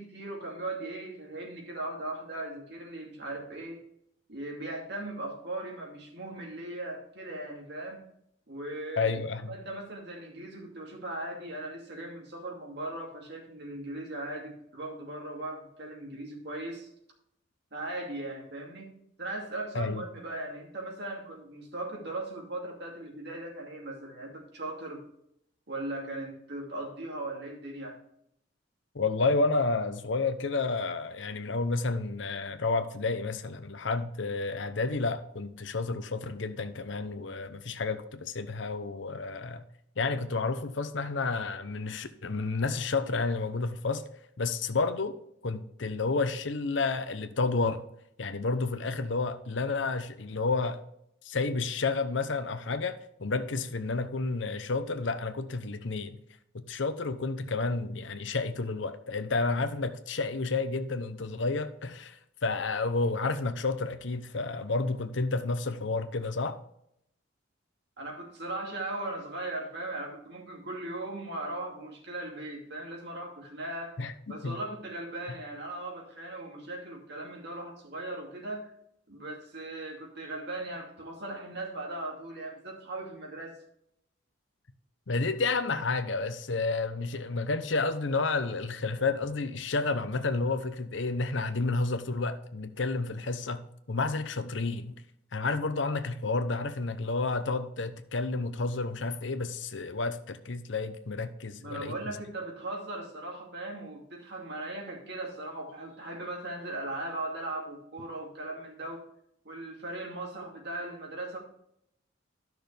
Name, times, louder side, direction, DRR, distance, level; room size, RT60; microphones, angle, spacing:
voice 1, 0.0-3.8 4.3-8.0 8.5-9.1 9.5-16.9 17.7-18.9 19.2-25.0 25.7-28.0 68.0-74.0 74.3-78.7 79.1-83.6 101.6-109.0 109.4-111.4, right 2 dB, 60° right, -1 dB, 2.5 m, -38 dB
voice 2, 9.0-9.5 19.7-20.0 28.9-39.6 40.0-44.0 44.4-45.2 45.4-47.8 48.2-50.8 51.2-56.2 56.5-66.6 74.0-74.6 85.1-93.6 93.9-94.9 95.3-102.2, left 3 dB, 75° left, 10 dB, 0.8 m, -30 dB
12.5 x 6.1 x 3.4 m, 0.74 s
head